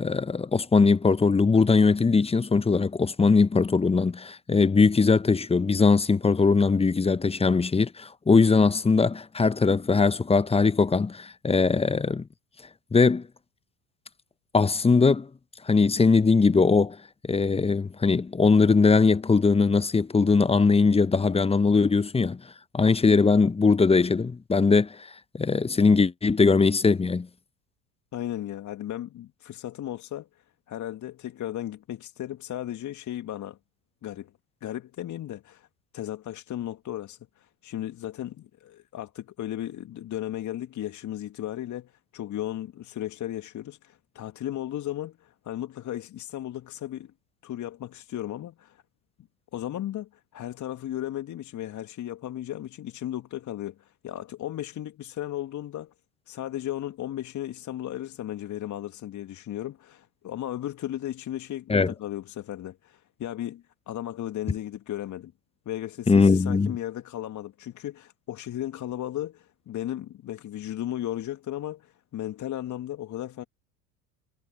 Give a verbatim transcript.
e, Osmanlı İmparatorluğu buradan yönetildiği için sonuç olarak Osmanlı İmparatorluğu'ndan e, büyük izler taşıyor. Bizans İmparatorluğu'ndan büyük izler taşıyan bir şehir. O yüzden aslında her tarafı, her sokağa tarih kokan e, ve aslında hani senin dediğin gibi o e, hani onların neden yapıldığını, nasıl yapıldığını anlayınca daha bir anlamlı oluyor diyorsun ya. Aynı şeyleri ben burada da yaşadım. Ben de e, senin gelip de görmeni isterim yani. Aynen ya. Hadi ben fırsatım olsa herhalde tekrardan gitmek isterim. Sadece şey bana garip. Garip demeyeyim de tezatlaştığım nokta orası. Şimdi zaten e, artık öyle bir döneme geldik ki yaşımız itibariyle çok yoğun süreçler yaşıyoruz. Tatilim olduğu zaman hani mutlaka İs- İstanbul'da kısa bir tur yapmak istiyorum ama o zaman da her tarafı göremediğim için ve her şeyi yapamayacağım için içimde ukde kalıyor. Ya ati- on beş günlük bir süren olduğunda sadece onun on beşini İstanbul'a ayırırsan bence verim alırsın diye düşünüyorum. Ama öbür türlü de içimde şey ukde Evet. kalıyor bu sefer de. Ya bir adam akıllı denize gidip göremedim. Veya gerçekten sessiz sakin bir Hmm. yerde kalamadım. Çünkü o şehrin kalabalığı benim belki vücudumu yoracaktır ama mental anlamda o kadar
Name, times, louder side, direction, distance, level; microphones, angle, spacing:
voice 1, 0.0-12.3 12.9-13.3 14.5-15.3 15.6-17.0 17.3-22.4 22.7-25.0 25.3-27.3 61.7-61.9 66.1-66.7, left 4 dB, 10° left, 1.0 m, -21 dB
voice 2, 28.1-33.6 34.0-34.3 34.6-35.7 35.9-47.1 47.4-48.8 49.5-55.9 56.3-65.3 65.7-73.4, left 12 dB, 35° left, 2.0 m, -35 dB
figure-of-eight pair, 70°, 49 cm